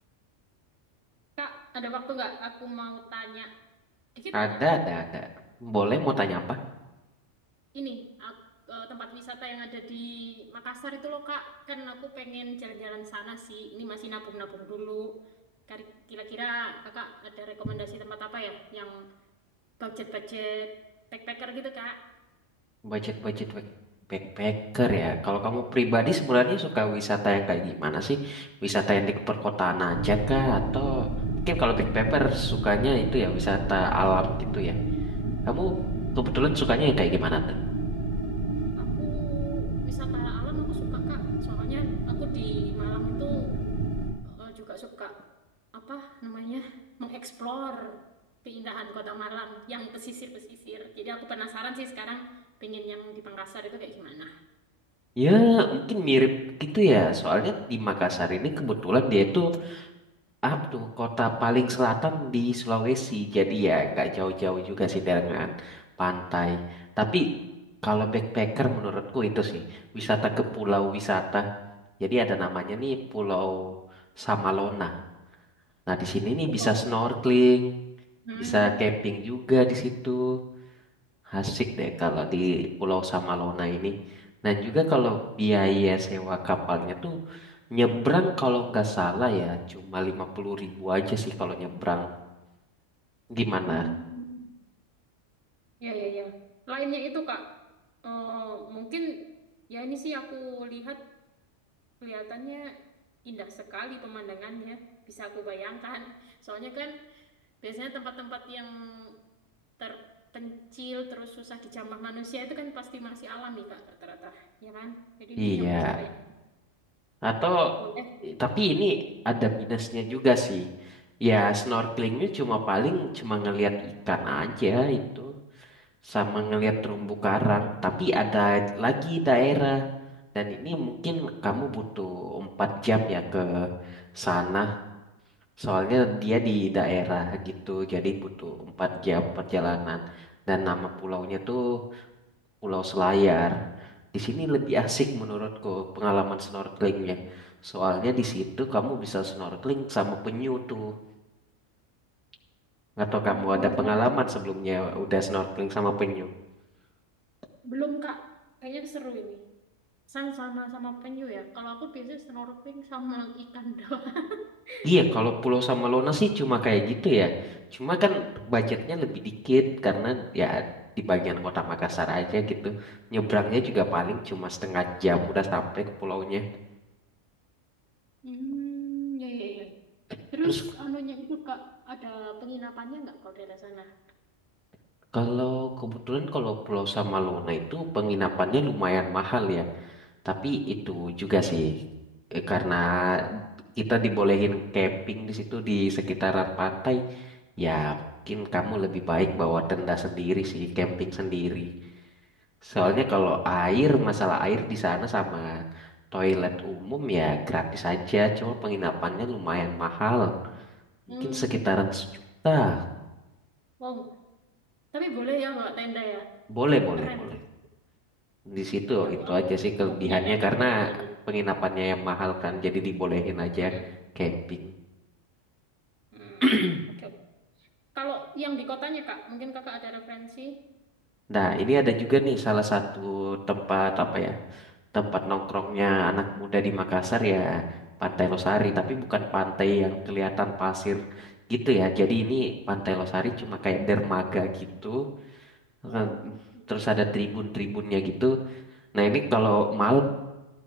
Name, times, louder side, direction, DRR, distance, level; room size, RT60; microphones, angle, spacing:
voice 1, 1.4-3.6 4.2-4.6 7.7-8.4 8.7-15.1 15.7-19.1 19.8-20.7 21.1-22.0 38.8-43.5 44.2-45.2 45.7-48.0 48.4-52.2 52.6-54.4 76.5-76.9 78.2-78.9 93.7-94.5 95.8-96.3 96.7-97.5 98.0-99.2 99.7-101.0 102.0-102.8 103.3-104.8 105.1-107.3 107.6-109.1 109.8-110.0 110.3-116.1 117.8-118.4 153.3-154.3 157.6-158.2 158.6-159.4 160.1-165.2 178.2-179.7 180.3-183.9 211.1-211.7 213.8-214.1 214.9-216.3 217.0-217.4 218.9-219.4 219.8-220.7 221.0-221.1 223.6-223.9 226.1-226.5 227.0-227.1 228.0-230.6 245.9-246.7, right 3 dB, 85° right, 4 dB, 1.7 m, -37 dB
voice 2, 4.3-5.2 5.6-6.6 22.8-23.4 24.1-31.1 31.5-34.7 35.5-35.7 36.1-37.4 55.2-56.3 56.7-59.9 60.4-67.3 67.8-71.5 72.0-73.8 74.2-75.0 75.9-77.7 78.4-80.4 81.3-92.1 93.3-93.9 115.4-115.9 117.2-117.7 118.2-119.0 119.2-125.3 126.0-129.8 130.3-134.7 135.6-142.0 142.6-150.9 153.0-156.3 164.8-170.6 171.0-176.4 180.4-180.6 185.1-190.0 190.2-191.8 192.3-193.4 193.9-197.9 198.3-201.7 202.6-210.3 211.2-212.0 212.4-212.8 216.5-217.1 218.5-220.9 221.3-223.7 224.1-224.7 226.4-226.8 231.3-244.5 244.8-245.1 245.8-246.3 246.7-248.6 248.9-250.0, equal, ahead, 1 dB, 1.5 m, -26 dB
sound 1, 29.9-44.1, right 2 dB, 50° right, 5.5 m, -29 dB
15.0 x 12.0 x 4.8 m, 0.99 s
omnidirectional pair, 1.3 m